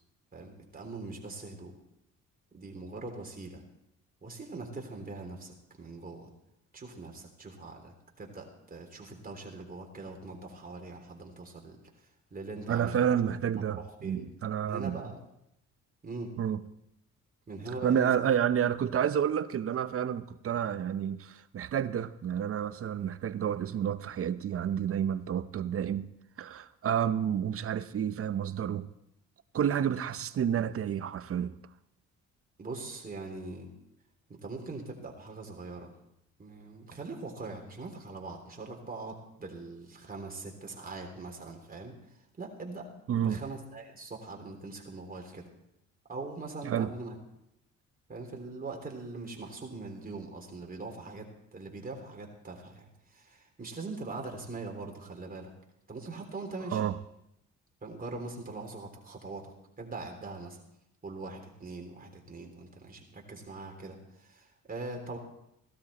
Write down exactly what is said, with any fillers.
فاهم؟ التأمل مش بس هدوء، دي مجرد وسيلة، وسيلة إنك تفهم بيها نفسك من جوه، تشوف نفسك، تشوف عقلك، تبدأ ت- تشوف الدوشة اللي جواك كده وتنظف حواليها لحد ما توصل لل- للي أنت انا عايزه، فعلا تشوف محتاج ده. هتروح فين من انا هنا بقى. مم. مم. من هنا بقى إيه انا زي. يعني انا كنت عايز اقول لك ان انا فعلا كنت انا يعني محتاج ده. يعني انا مثلا محتاج دوت اسمه دوت في حياتي، عندي دايما توتر دائم. أم ومش عارف ايه فاهم مصدره. كل حاجه بتحسسني ان انا تايه حرفيا. بص يعني، أنت ممكن تبدأ بحاجة صغيرة. م- خليك واقعي، مش هنضحك على بعض، مش هقولك بقى اقعد بالخمس ست ساعات مثلا، فاهم؟ لا، ابدأ امم. بخمس دقايق الصبح قبل ما تمسك الموبايل كده، أو مثلا حلو. قبل ما، فاهم؟ في الوقت اللي مش محسوب من اليوم اصلا، اللي بيضيعوا في حاجات، اللي بيضيعوا في حاجات تافهه يعني. مش لازم تبقى قاعده رسميه برضه، خلي بالك، انت ممكن حتى وانت ماشي، اه. فاهم؟ جرب مثلا تلاحظ خط- خطواتك، ابدا عدها مثلا، قول واحد اتنين واحد اتنين وانت ماشي، ركز معاها كده. آه طب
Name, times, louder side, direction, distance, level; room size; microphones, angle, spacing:
voice 1, 0.3-1.7 2.5-3.6 4.2-6.3 6.7-11.8 12.3-13.1 13.8-14.3 14.7-15.3 16.0-16.3 17.5-18.3 32.6-33.7 34.3-35.9 36.4-42.9 43.2-45.4 46.1-47.2 48.1-55.5 55.9-56.8 57.8-60.6 61.0-65.2, right 3 dB, 30° right, 3.4 m, -42 dB
voice 2, 12.7-15.0 16.4-16.6 17.8-26.1 26.4-28.9 29.5-31.5 43.1-43.4 46.6-46.9 56.7-57.0, right 9 dB, 50° right, 0.8 m, -30 dB
17.0 x 12.5 x 4.2 m
cardioid pair, 90°, 30 cm